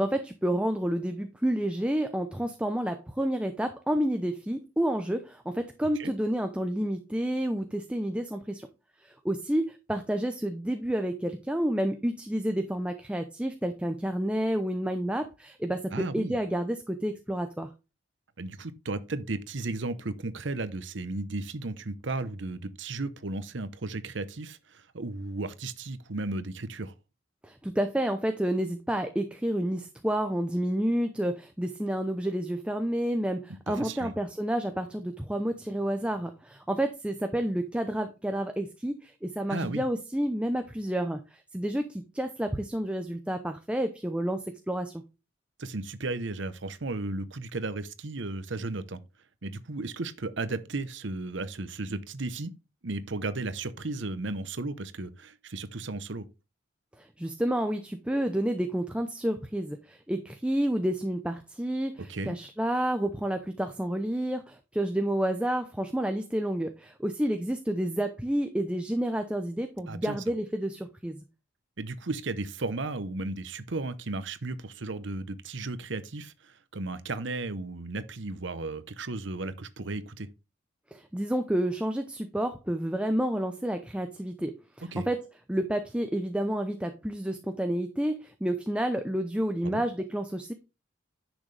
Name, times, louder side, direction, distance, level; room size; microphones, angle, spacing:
voice 1, 0.0-8.7 9.0-17.7 27.4-45.0 57.0-71.2 80.9-85.2 85.5-90.5, right 1 dB, 5° right, 0.7 m, -30 dB
voice 2, 15.9-16.4 18.4-26.9 33.7-34.1 39.5-39.8 45.6-49.0 49.4-52.5 52.8-56.3 62.1-62.4 69.9-70.2 71.8-80.3 84.9-85.1 89.6-89.8, right 2 dB, 65° right, 0.9 m, -35 dB
10.5 x 6.2 x 3.3 m
head